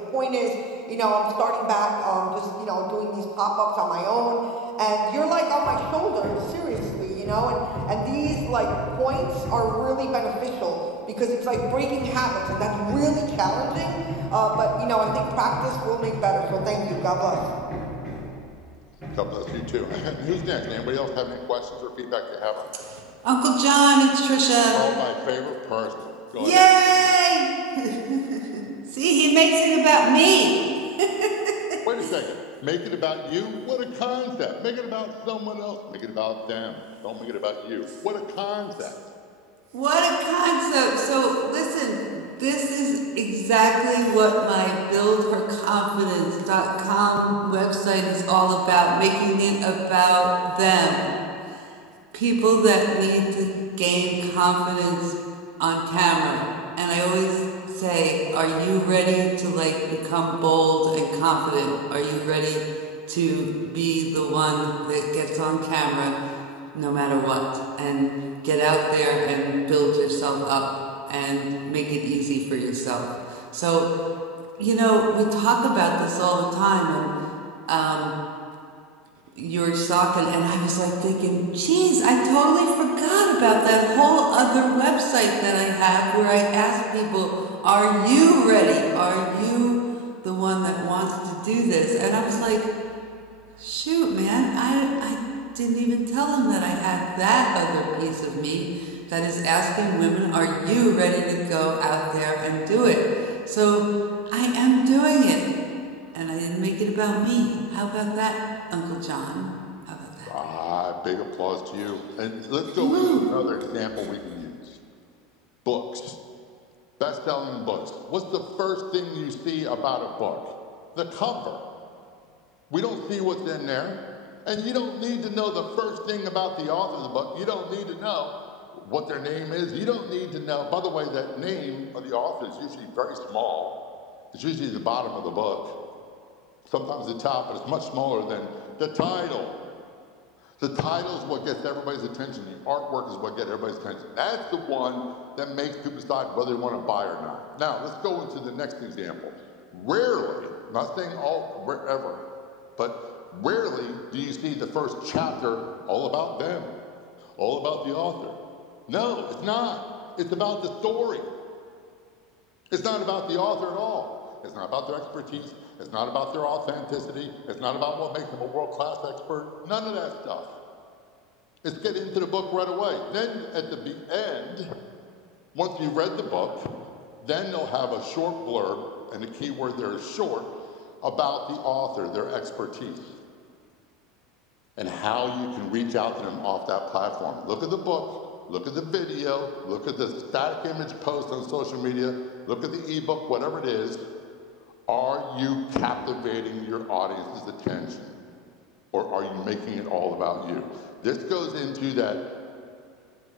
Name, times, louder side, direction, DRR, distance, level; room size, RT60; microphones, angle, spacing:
voice 1, 0.1-0.5 0.9-4.4 4.8-7.6 7.9-8.7 8.9-10.8 11.2-17.4, right 3 dB, 40° right, 2 dB, 1.3 m, -24 dB
Hammer, 5.6-5.9 6.2-9.8 11.5-18.5 19.0-20.9, equal, 10° right, 2.2 m, -33 dB
voice 2, 19.1-22.8 24.7-26.7 31.9-39.0 110.3-114.8 115.7-116.2 117.0-120.5 121.0-121.6 122.7-124.0 124.5-128.3 128.7-133.8 134.3-135.7 136.6-139.6 140.6-145.0 145.4-149.3 149.7-152.2 152.8-156.7 157.2-158.3 158.9-159.9 160.2-161.3 162.7-164.1 164.4-170.4 171.6-174.8 175.5-176.8 177.2-180.5 181.0-183.2 184.8-188.2 188.5-194.1 194.9-198.1 198.9-202.3, left 9 dB, 65° left, 10 dB, 0.5 m, -28 dB
voice 3, 23.2-24.8 26.3-27.5 27.7-28.6 28.9-30.5 31.0-31.8 39.7-51.1 51.5-51.6 52.1-53.5 53.8-55.1 55.6-56.4 56.8-57.4 57.7-62.6 63.1-66.1 66.7-67.4 67.8-68.1 68.4-70.7 71.1-73.9 74.6-77.1 77.7-78.1 79.4-89.8 90.2-92.6 93.6-95.2 95.6-103.8 104.3-105.4 106.1-108.4 108.7-109.5 109.9-110.3 112.8-113.2, right 4 dB, 75° right, 4 dB, 1.0 m, -21 dB
7.7 x 5.3 x 6.1 m, 2.4 s
supercardioid pair, 115°, 0 cm